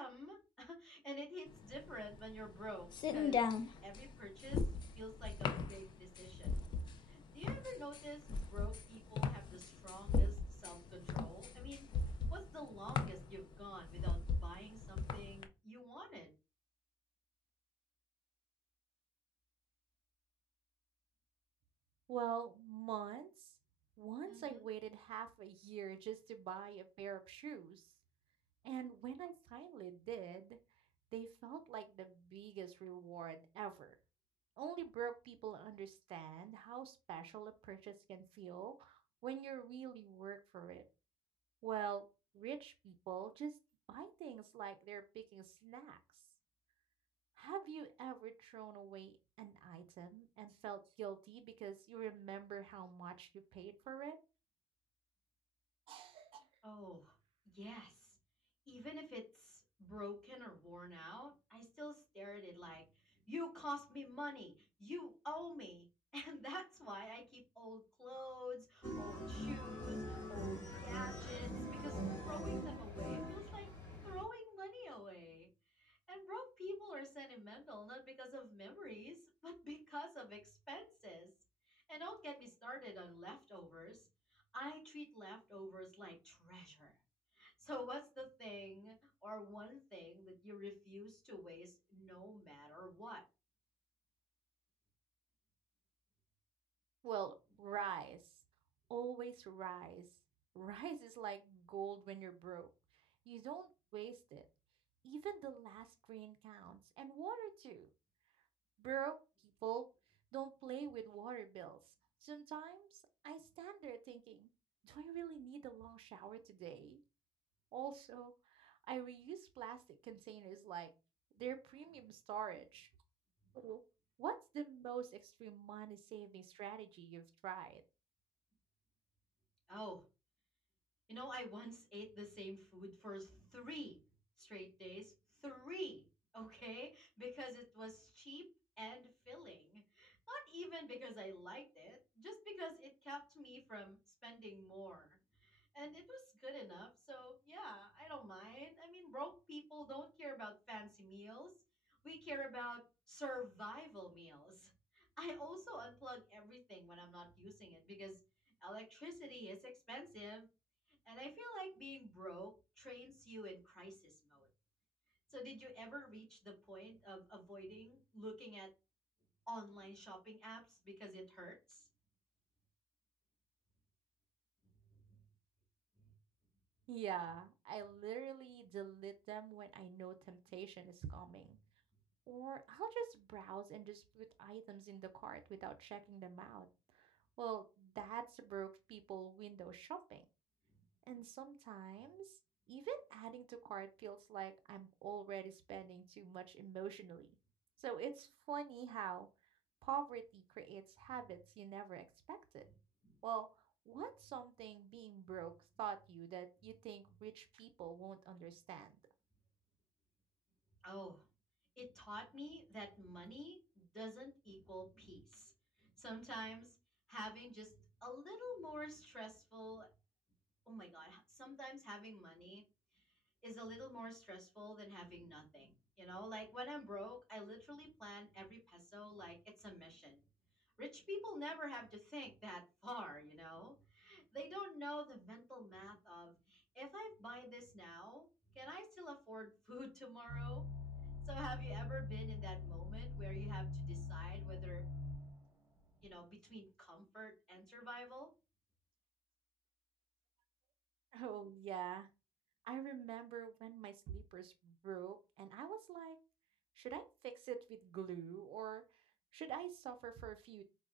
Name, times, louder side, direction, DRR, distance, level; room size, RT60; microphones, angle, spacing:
voice 1, 0.0-4.7 5.0-6.5 7.0-11.9 12.3-16.3 24.3-24.6 56.6-57.2 57.5-58.2 58.7-65.9 66.1-73.7 74.0-75.5 75.8-81.3 81.7-86.9 87.3-93.3 129.7-130.1 131.1-134.0 134.4-136.1 136.3-138.5 138.8-151.5 152.0-158.2 158.6-160.5 160.9-164.5 165.3-168.7 169.5-171.8 176.0-176.1 190.7-190.8 203.0-203.1 210.8-211.3 211.8-215.5 215.8-216.8 217.1-219.9 220.7-222.6 222.9-223.0 223.4-230.2 230.8-238.3 238.5-240.6 241.3-244.9 246.0-248.3, equal, 5° left, -3 dB, 1.9 m, -50 dB
sound 1, 1.6-15.4, left 4 dB, 55° left, 0.4 m, -38 dB
voice 2, 22.1-23.6 24.0-27.9 28.6-30.6 31.1-34.0 34.6-40.8 41.6-42.1 42.3-43.6 43.9-46.0 47.4-54.2 55.9-56.5 97.0-98.3 98.9-100.1 100.5-102.7 103.3-104.4 105.0-107.9 108.8-109.9 110.3-111.8 112.2-114.5 114.8-117.0 117.7-120.9 121.4-122.9 123.5-123.8 124.2-127.8 176.9-181.6 182.3-186.7 186.9-190.2 191.1-192.4 192.7-197.3 197.8-199.3 199.8-202.6 203.2-203.5 203.9-205.5 205.8-208.9 251.1-252.1 252.6-256.2 256.8-258.8 259.3-260.6, right 9 dB, 75° right, 9 dB, 0.4 m, -47 dB
sound 2, 68.8-74.2, equal, 20° left, 1.9 m, -44 dB
sound 3, 240.3-245.4 246.0-246.1, left 4 dB, 25° right, 0.8 m, -44 dB
4.7 x 2.0 x 2.4 m, 0.28 s
cardioid pair, 95°, 9 cm